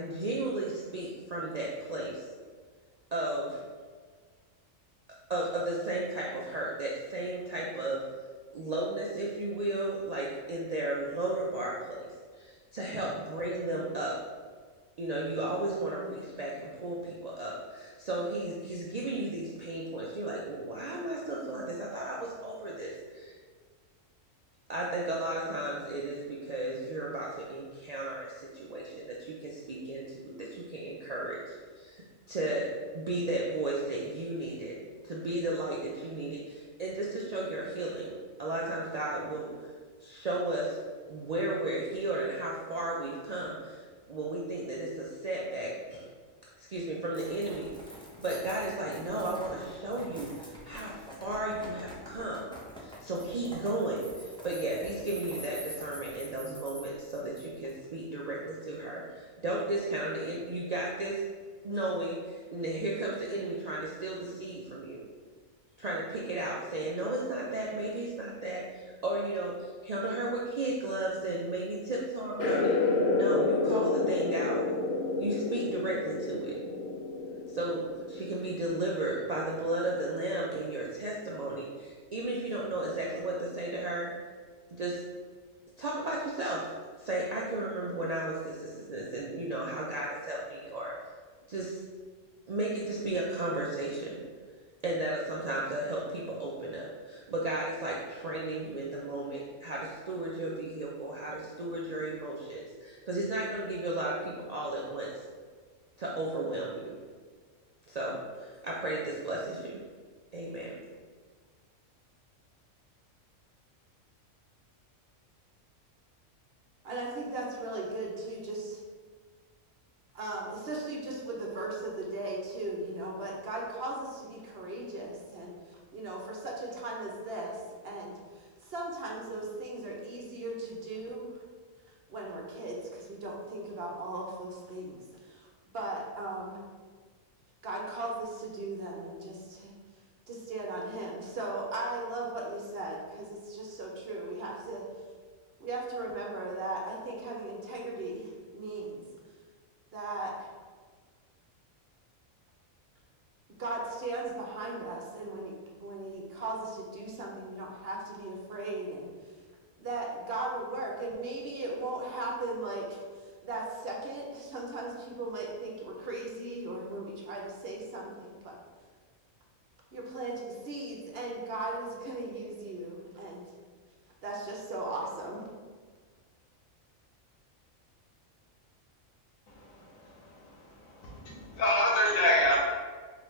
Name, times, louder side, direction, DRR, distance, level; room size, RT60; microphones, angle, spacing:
voice 1, 0.0-2.3 3.1-3.6 5.3-8.0 8.5-12.1 12.4-14.2 15.0-23.3 24.7-32.0 32.3-34.8 35.0-39.7 40.0-40.8 41.1-46.1 46.6-52.4 52.8-61.2 61.6-65.0 65.8-72.7 73.1-74.6 75.2-76.6 77.5-84.1 84.8-85.0 85.8-86.7 87.0-90.9 91.5-91.8 92.5-94.2 94.8-105.1 106.0-107.0 107.9-109.8 110.3-110.7, right 2 dB, 90° right, -4 dB, 0.3 m, -34 dB
sound 1, 47.1-57.7, equal, 10° left, 0.3 m, -46 dB
sound 2, 72.4-78.5, left 3 dB, 65° left, 0.5 m, -29 dB
voice 2, 116.8-118.8 120.1-131.4 132.1-135.5 135.7-136.6 137.6-139.7 140.3-144.8 145.6-149.0 149.9-150.5 153.6-155.5 155.8-159.1 159.8-163.0 163.4-168.5 169.9-173.5 174.2-175.5, right 2 dB, 55° right, -1 dB, 0.9 m, -37 dB
voice 3, 179.7-180.1 180.4-180.5 181.0-182.6, left 1 dB, 80° left, -2 dB, 1.4 m, -26 dB
4.8 x 2.9 x 3.1 m, 1.5 s
omnidirectional pair, 1.4 m